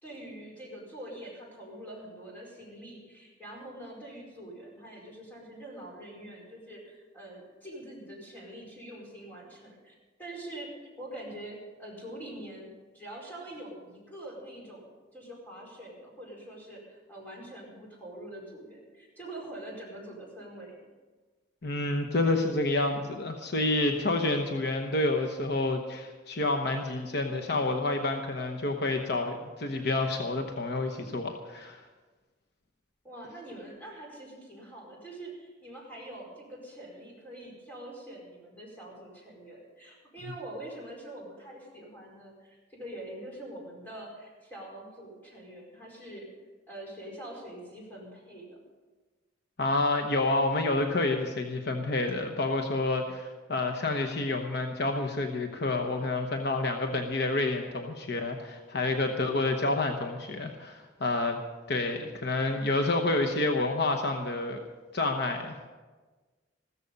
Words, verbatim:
对于这个作业他投入了很多的心力，然后呢，对于组员他也就是算是任劳任怨，就是呃尽自己的全力去用心完成。但是我感觉呃组里面只要稍微有一个那一种就是划水的，或者说是呃完全不投入的组员，就会毁了整个组的氛围。嗯，真的是这个样子的，所以挑选组员队友的时候需要蛮谨慎的。像我的话，一般可能就会找自己比较熟的朋友一起做。哇，那你们那还其实挺好的，就是你们还有这个权利可以挑选你们的小组成员。因为我为什么说我不太喜欢呢？这个原因就是我们的小组成员他是呃学校随机分配的。啊，有啊，我们有的课也是随机分配的，包括说，呃，上学期有一门交互设计的课，我可能分到两个本地的瑞典同学，还有一个德国的交换同学，呃，对，可能有的时候会有一些文化上的障碍。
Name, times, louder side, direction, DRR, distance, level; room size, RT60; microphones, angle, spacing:
voice 1, 0.0-14.8 15.1-20.8 33.0-46.3 46.7-48.6, right 1 dB, 10° left, -3 dB, 4.7 m, -44 dB
voice 2, 21.6-31.8 49.6-61.4 61.7-64.6 64.9-65.7, left 2 dB, 60° left, 4 dB, 1.0 m, -29 dB
15.5 x 14.0 x 5.3 m, 1.3 s
head